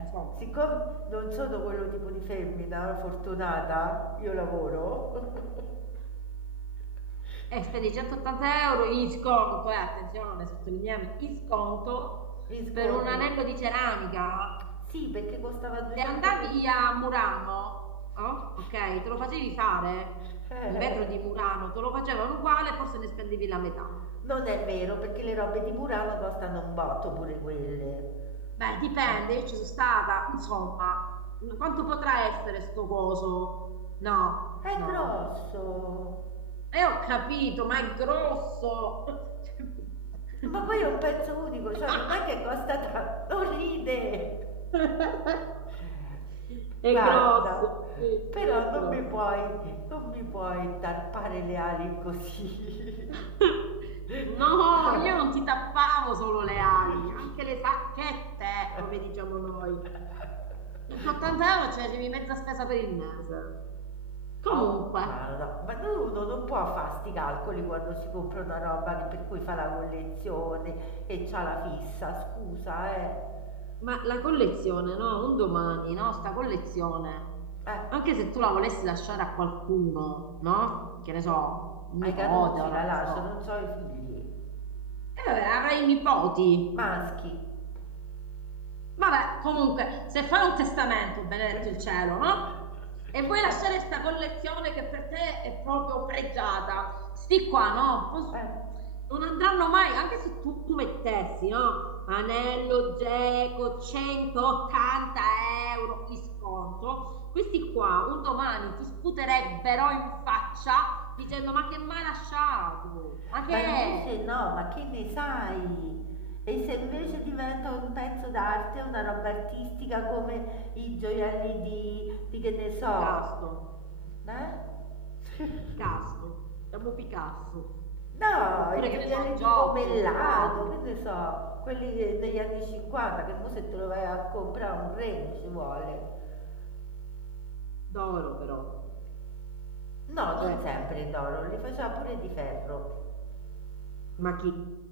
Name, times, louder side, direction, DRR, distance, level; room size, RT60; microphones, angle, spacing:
voice 1, 0.1-0.5 7.5-12.1 12.7-14.5 16.0-17.7 18.2-20.1 20.7-23.9 28.6-31.0 31.4-33.5 34.0-34.4 34.8-35.1 36.7-39.2 39.6-39.9 40.4-40.9 41.9-42.2 44.7-45.5 46.5-47.7 48.0-49.0 53.1-54.0 54.3-59.8 60.9-63.5 64.4-65.2 73.8-77.2 77.9-80.8 81.1-81.6 81.9-82.8 83.1-83.2 85.2-86.7 89.0-92.4 93.1-96.9 97.3-98.3 99.1-101.8 102.1-107.0 107.3-110.9 111.2-114.0 117.0-117.2 123.0-123.5 125.8-126.3 126.7-127.7 128.6-130.7 137.9-138.6 140.4-140.6 144.2-144.5, right 7 dB, 40° right, 6 dB, 0.5 m, -28 dB
voice 2, 1.1-5.4 7.3-7.4 7.7-7.8 12.5-13.3 14.9-16.5 20.5-21.1 24.2-28.0 29.0-29.2 34.6-36.1 40.4-44.2 45.8-46.2 46.9-47.6 48.0-48.1 48.3-53.0 54.1-55.1 56.5-57.2 58.7-58.9 60.2-60.3 61.0-61.3 64.5-64.7 65.0-70.8 71.1-73.2 77.7-77.8 81.2-81.4 82.0-84.2 86.7-87.4 91.5-91.7 92.2-92.3 93.2-93.6 98.3-98.5 113.5-116.0 116.5-120.4 120.8-122.1 122.3-123.2 124.2-124.6 125.3-125.9 128.1-131.4 131.7-136.0 140.1-142.8, right 1 dB, 5° left, 4 dB, 1.0 m, -32 dB
9.1 x 8.4 x 3.7 m, 1.3 s
figure-of-eight pair, 115°, 19 cm